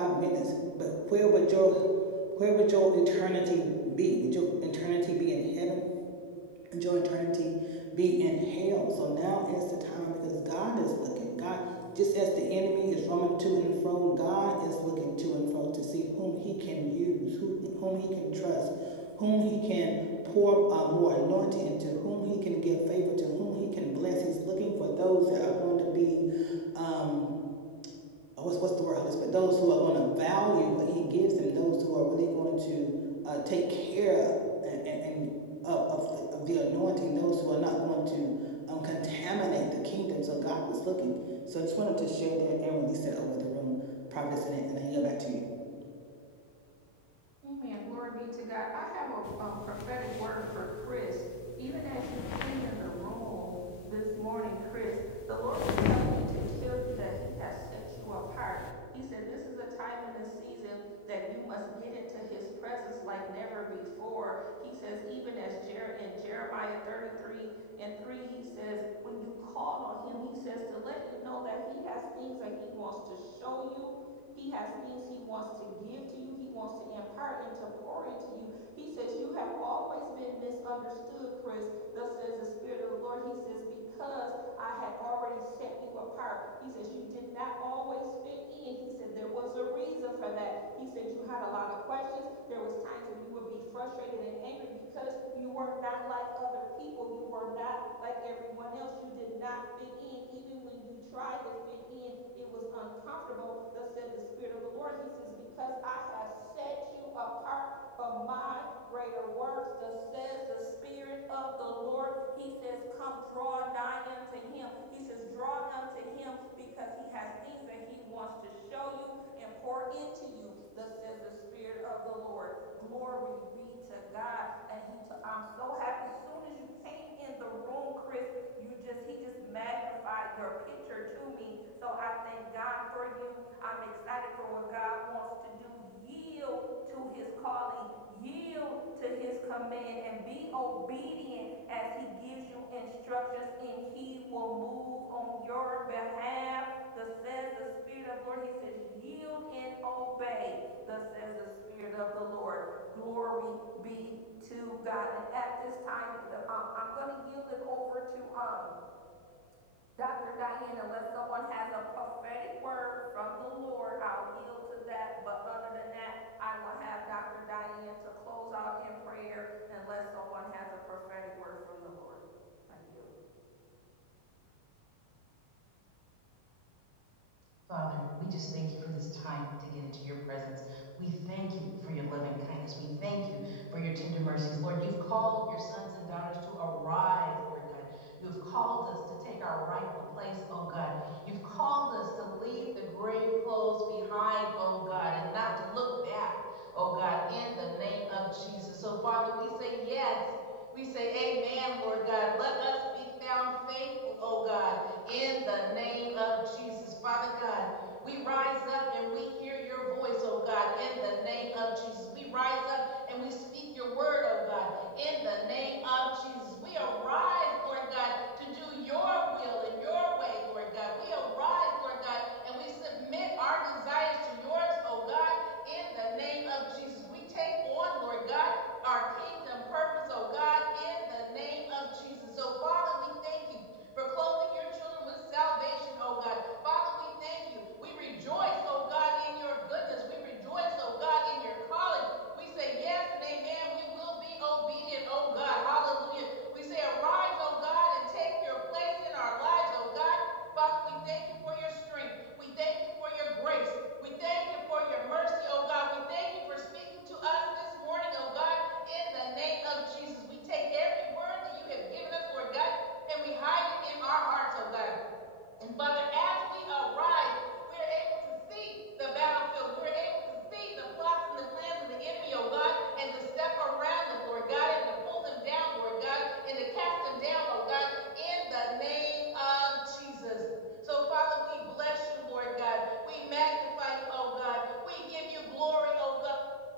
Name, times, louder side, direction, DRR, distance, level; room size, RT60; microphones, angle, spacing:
voice 1, 0.0-1.9 2.4-5.8 6.7-27.3 28.4-32.9 33.2-34.3 34.6-35.3 35.6-41.2 41.5-43.8 44.1-45.4, right 2 dB, 50° right, 0 dB, 1.4 m, -29 dB
voice 2, 47.4-53.6 53.9-58.6 58.9-60.8 61.1-74.0 74.4-107.7 108.0-131.6 131.8-146.7 147.0-150.6 150.9-158.7 160.0-172.2 172.7-173.1, equal, 80° right, -1 dB, 3.5 m, -39 dB
sound 1, 49.2-58.7, left 4 dB, 75° left, 2.1 m, -38 dB
voice 3, 177.7-200.2 200.7-207.7 208.0-218.1 218.4-228.5 228.8-233.6 234.0-242.0 242.3-250.2 250.6-252.1 252.4-253.7 254.0-262.7 263.1-264.9 265.6-267.3 267.7-268.7 269.0-280.4 280.8-286.3, right 2 dB, 15° right, -4 dB, 1.8 m, -33 dB
11.5 x 9.9 x 4.0 m, 2.7 s
omnidirectional pair, 3.7 m